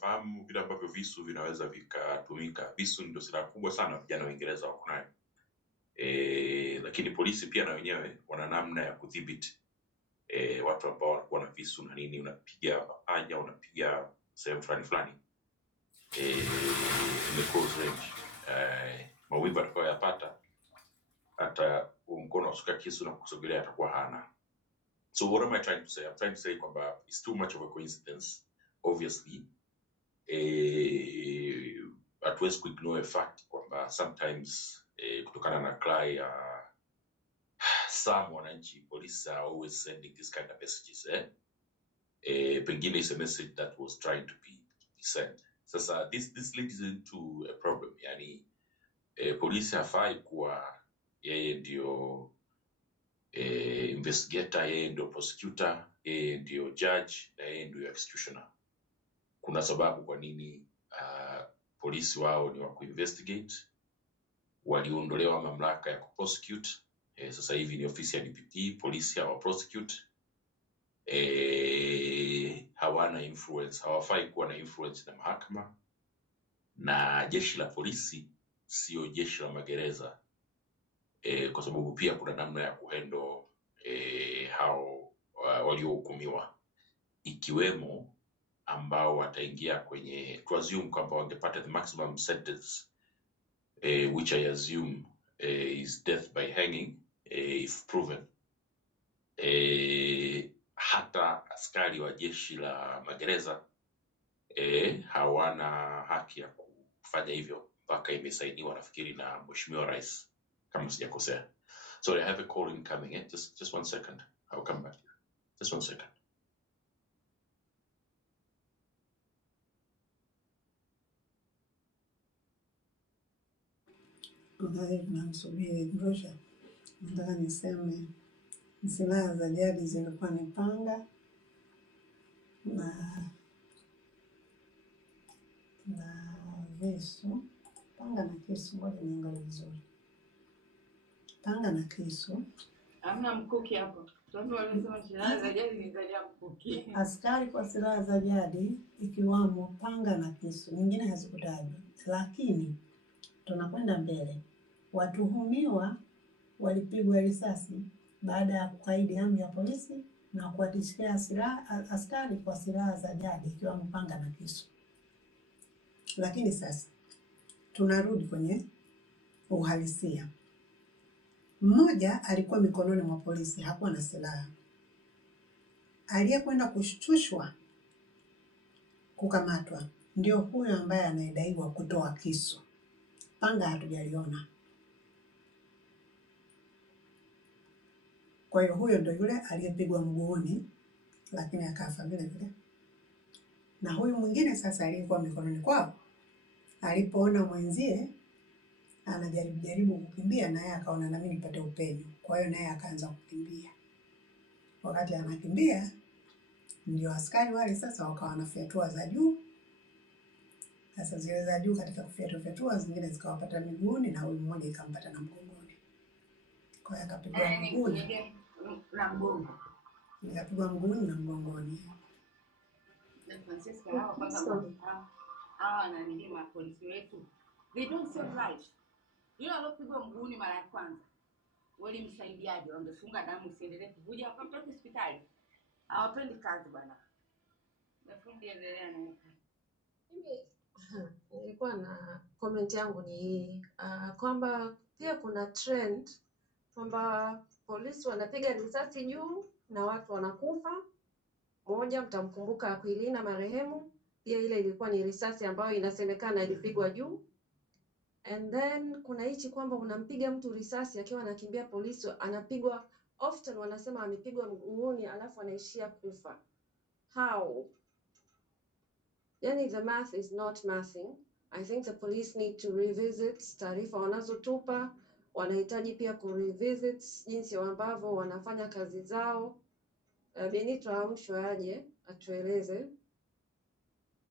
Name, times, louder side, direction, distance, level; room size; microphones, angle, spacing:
voice 1, 0.0-5.0 6.0-9.5 10.3-12.3 12.6-14.1 14.4-15.1 16.1-18.1 18.4-20.3 21.4-24.3 25.1-28.4 28.8-29.4 30.3-32.0 32.2-36.7 37.6-41.2 42.2-44.6 45.0-45.3 45.7-48.4 49.2-50.8 51.2-52.2 53.3-58.4 59.4-60.6 60.9-61.5 61.8-63.6 64.7-66.8 67.2-70.0 71.1-75.7 76.8-78.2 78.7-80.1 81.2-83.4 83.8-85.0 85.3-86.5 87.2-88.0 88.7-92.8 93.8-95.1 95.4-96.9 97.3-98.2 99.4-100.5 100.8-103.6 104.6-106.5 107.1-107.6 107.9-110.2 110.7-111.4 111.7-114.2 114.5-114.9 115.6-116.1, left 2 dB, 35° left, 0.5 m, -34 dB
Bathtub (filling or washing) / Splash splatter, 16.1-18.7 19.6-19.7 20.7-20.8, left 3 dB, 55° left, 1.0 m, -36 dB
voice 2, 124.6-126.3 126.6-126.7 127.0-128.1 128.8-131.1 132.6-133.3 135.8-137.4 138.0-139.8 141.4-142.4 144.7-144.8 145.2-145.5 146.9-152.7 153.5-154.4 154.9-156.0 156.6-157.9 158.2-160.0 160.3-164.6 166.1-166.8 167.7-168.6 169.5-170.3 171.6-174.5 176.1-177.5 179.2-179.8 180.1-182.6 183.4-184.4 188.5-190.6 191.3-192.5 193.8-195.9 196.8-198.1 199.1-203.7 204.8-205.9 206.9-209.4 211.0-215.7 216.8-218.0 220.2-221.9, equal, 75° left, 0.6 m, -32 dB
voice 3, 143.0-144.0 144.3-147.0 217.3-219.8 220.1-220.2 221.9-222.0 223.3-227.2 227.7-228.6 229.4-231.0 231.8-235.2 235.9-237.0 238.1-239.3, right 4 dB, 75° right, 0.5 m, -38 dB
voice 4, 223.9-224.7 228.2-228.4 240.1-240.4 240.8-244.7 245.0-246.2 246.8-247.4 247.7-249.4 249.7-250.8 251.7-253.8 254.3-257.2 258.2-262.8 263.2-266.3 267.1-267.6 269.4-271.2 271.5-274.9 275.3-279.5 280.3-282.9, right 1 dB, 20° right, 0.4 m, -36 dB
2.4 x 2.1 x 2.7 m
head